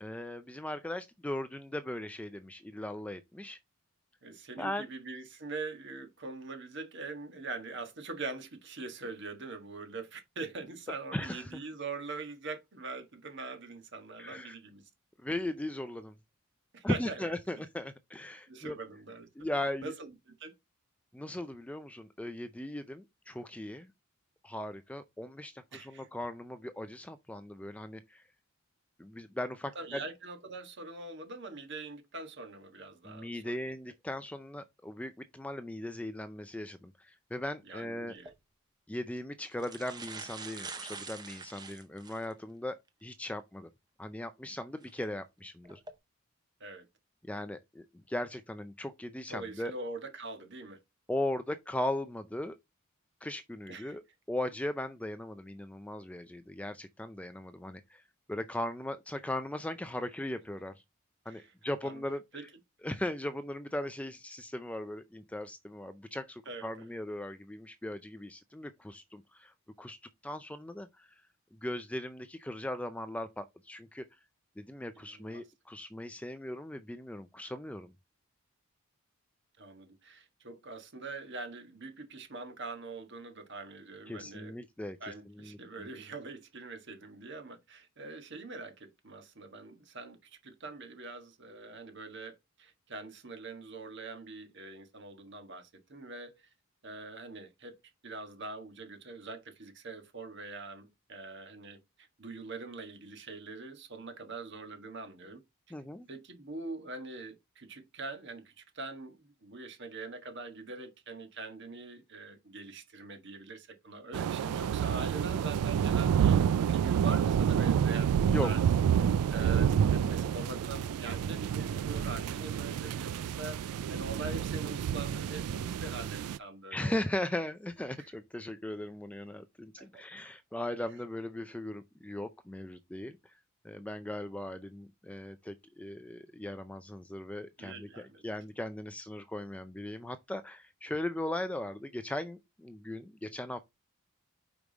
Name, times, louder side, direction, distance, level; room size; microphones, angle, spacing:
voice 1, 0.0-3.6 4.6-4.9 11.1-11.4 14.2-14.5 15.2-16.2 16.8-18.8 19.4-19.9 21.1-23.9 24.4-28.2 29.0-30.0 33.0-38.2 38.9-42.8 43.0-43.7 44.0-45.8 47.2-49.7 51.1-52.6 53.2-54.0 54.3-58.0 58.3-60.7 61.3-62.5 62.8-70.0 70.2-71.1 71.6-74.0 74.6-77.9 84.1-85.6 105.7-106.1 118.3-118.5 126.7-133.3 133.6-143.6, left 1 dB, 5° left, 0.3 m, -38 dB
voice 2, 4.2-14.8 16.7-17.3 18.5-19.5 19.8-20.5 25.7-26.1 29.7-33.5 37.7-38.3 46.6-46.9 49.3-50.8 53.7-54.0 61.3-61.5 61.8-62.0 62.3-62.4 66.4-66.7 74.9-75.5 79.6-84.6 85.0-96.5 96.8-97.8 98.0-105.4 106.1-118.6 119.0-127.0 128.0-128.1 129.8-130.0 137.6-138.2, right 3 dB, 55° right, 1.5 m, -43 dB
sound 1, 38.1-38.3 39.2-39.3 39.5-42.3 42.9-43.0 44.8-45.0 45.6-45.9, right 4 dB, 20° right, 0.7 m, -45 dB
sound 2, 114.1-126.4, right 8 dB, 85° right, 0.3 m, -29 dB
5.1 x 4.8 x 4.0 m
head